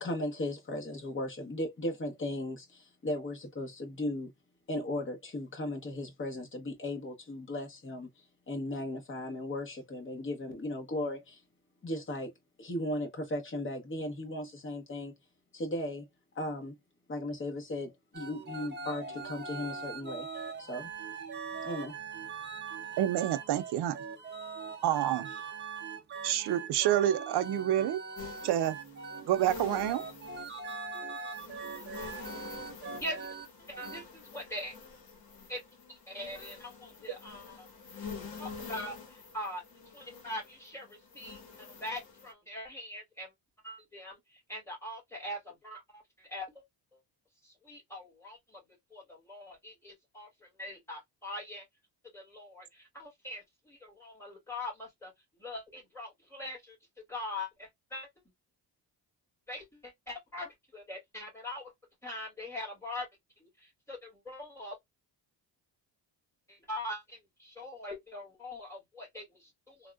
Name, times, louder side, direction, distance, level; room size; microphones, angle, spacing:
voice 1, 0.0-4.3 4.7-8.1 8.5-11.4 11.8-12.3 12.6-15.1 15.5-16.1 16.3-16.7 17.1-20.3 20.6-20.9 21.5-22.0, left 1 dB, 30° left, 1.0 m, -36 dB
sound 1, 18.1-33.5 33.7-34.0, right 5 dB, 25° right, 0.6 m, -42 dB
voice 2, 23.0-24.0 24.8-25.3 26.2-28.0 28.4-28.8 29.2-30.0, right 12 dB, 65° right, 0.6 m, -28 dB
sound 2, 28.2-42.3, left 5 dB, 60° left, 1.3 m, -47 dB
voice 3, 33.6-34.7 35.5-35.6 35.9-37.7 38.4-43.3 43.6-46.6 46.9-47.0 47.4-48.6 48.9-51.7 52.1-55.1 55.4-56.8 57.1-58.1 59.5-61.7 62.0-63.1 63.4-64.8 66.5-69.9, left 1 dB, 5° left, 1.8 m, -42 dB
3.4 x 2.4 x 2.2 m
cardioid pair, 150°, 42 cm